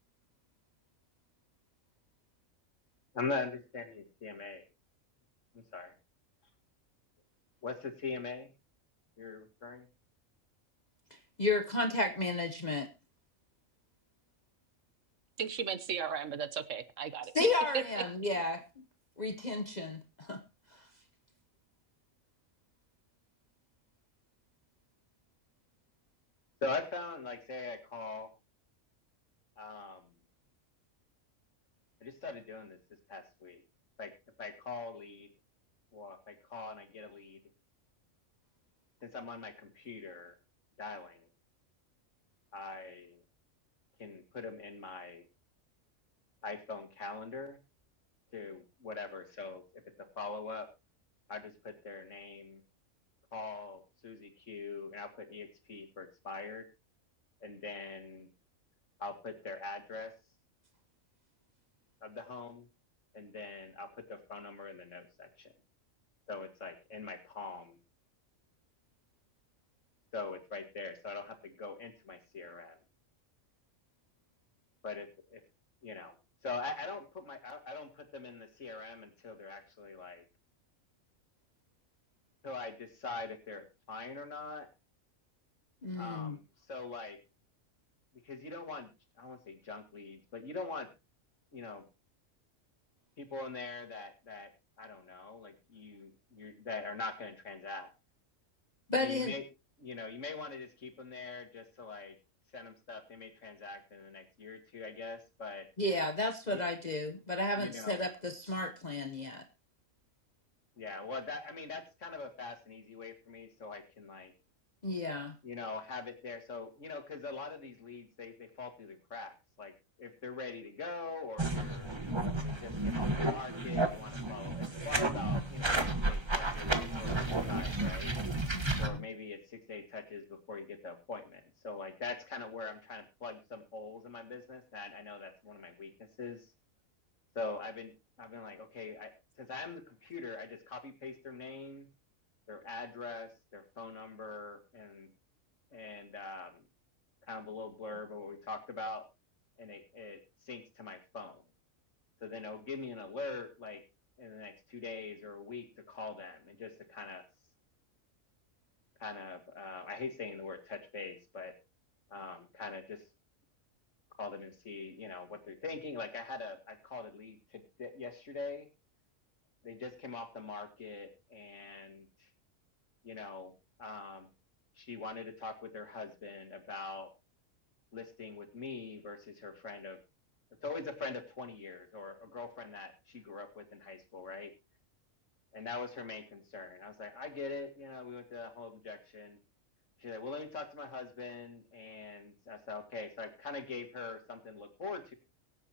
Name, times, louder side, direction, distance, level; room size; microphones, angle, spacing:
voice 1, 3.1-4.6 5.7-5.9 7.6-8.5 9.2-9.9 26.6-28.3 29.6-30.1 32.0-32.8 33.1-33.6 34.0-35.3 35.9-37.4 39.0-40.4 40.8-41.3 42.5-43.2 44.0-45.3 46.4-47.6 48.3-50.7 51.3-52.6 53.3-56.7 57.4-58.3 59.0-60.1 62.0-62.7 63.1-65.5 66.3-67.8 70.1-72.8 74.8-75.4 75.8-76.2 76.4-80.2 82.4-84.7 86.0-87.2 88.2-88.9 89.2-90.9 91.5-91.8 93.2-94.5 94.8-97.9 99.0-99.4 99.8-102.2 102.5-105.7 106.5-106.6 107.6-108.0 110.8-114.3 115.4-119.7 120.0-121.9 122.4-128.1 128.8-136.5 137.4-137.9 138.2-139.1 139.4-141.9 142.5-145.1 145.7-146.6 147.3-149.0 149.6-150.2 150.5-151.4 152.2-153.8 154.2-157.3 159.0-161.5 162.1-163.0 164.2-168.7 169.6-172.3 173.0-173.5 173.8-174.3 174.8-177.1 177.9-180.0 180.6-184.5 185.5-189.4 190.0-195.1, left 4 dB, 70° left, 2.3 m, -43 dB
voice 2, 11.4-12.9 17.3-18.8 19.2-20.4 85.8-86.4 98.9-99.3 105.8-109.4 114.8-115.3 128.5-129.0, left 2 dB, 35° left, 1.1 m, -33 dB
voice 3, 15.4-17.5 17.7-18.0, right 7 dB, 70° right, 1.4 m, -36 dB
sound 1, 121.4-128.9, right 2 dB, 20° right, 1.3 m, -33 dB
23.5 x 8.0 x 2.8 m
omnidirectional pair, 1.4 m